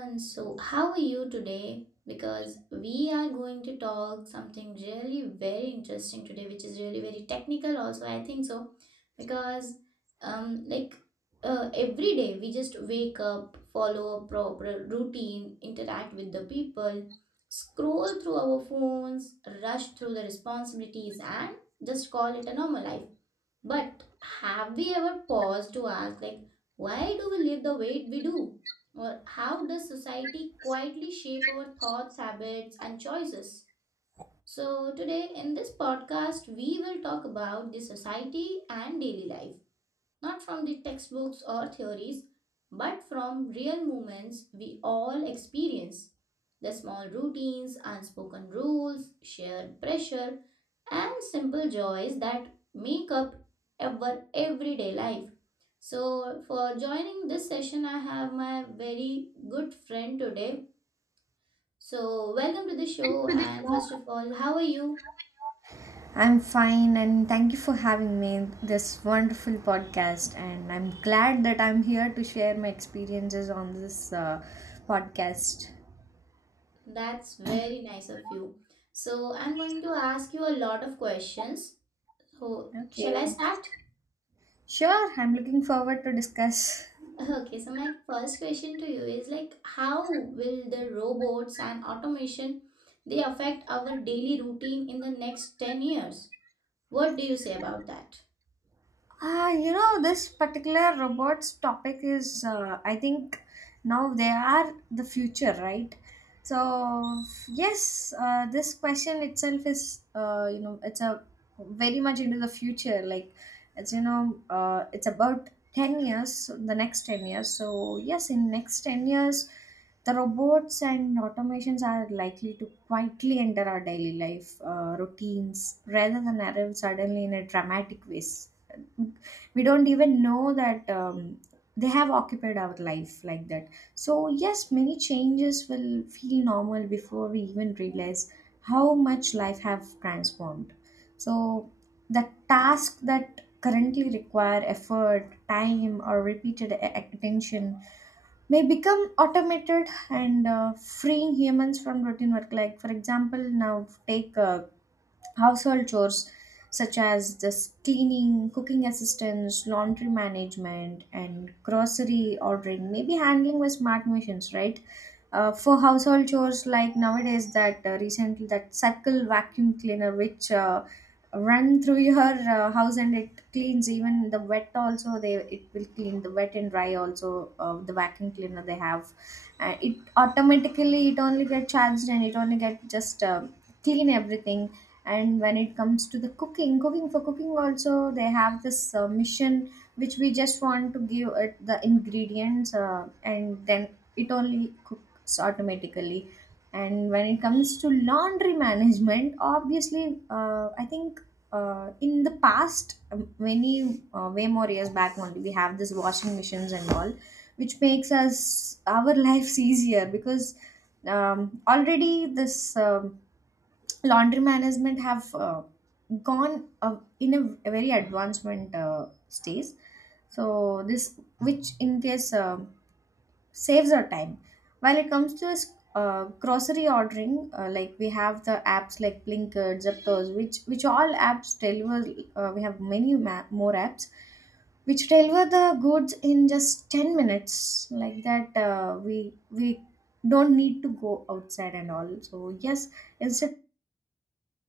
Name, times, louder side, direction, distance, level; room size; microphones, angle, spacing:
voice 1, 0.0-1.8 2.1-8.6 9.3-9.7 10.2-10.8 11.4-13.4 13.7-17.0 17.5-21.6 21.8-23.0 23.6-23.8 24.2-26.3 26.8-28.5 28.9-33.6 34.5-39.5 40.2-42.1 42.7-46.0 46.6-50.3 50.9-52.4 52.7-53.3 53.8-55.2 55.8-60.6 61.8-64.9 76.9-78.5 78.9-81.7 82.4-82.6 82.9-83.6 87.2-92.5 93.1-96.3 96.9-98.0, right 3 dB, 90° right, 0.8 m, -33 dB
voice 2, 63.0-64.0 65.4-75.8 77.5-77.6 78.2-78.3 79.6-79.7 82.7-83.3 84.7-87.2 91.6-91.7 99.2-103.3 103.5-106.2 106.5-111.2 111.6-115.4 115.7-119.7 120.1-128.4 128.7-131.4 131.8-138.2 138.6-140.6 141.3-141.6 142.1-143.3 143.6-148.1 148.5-154.7 155.4-171.0 171.3-173.3 173.5-183.5 183.8-193.9 194.2-195.0 195.3-196.2 196.7-201.1 201.5-202.8 203.1-210.7 211.0-213.1 214.0-215.6 216.1-219.1 219.4-219.7 220.4-221.1 221.4-222.7 223.6-224.4 224.8-225.7 225.9-234.4 234.9-239.8 240.2-243.5, right 4 dB, 40° right, 0.3 m, -26 dB
3.0 x 2.3 x 4.3 m
wide cardioid pair, 65°, 8 cm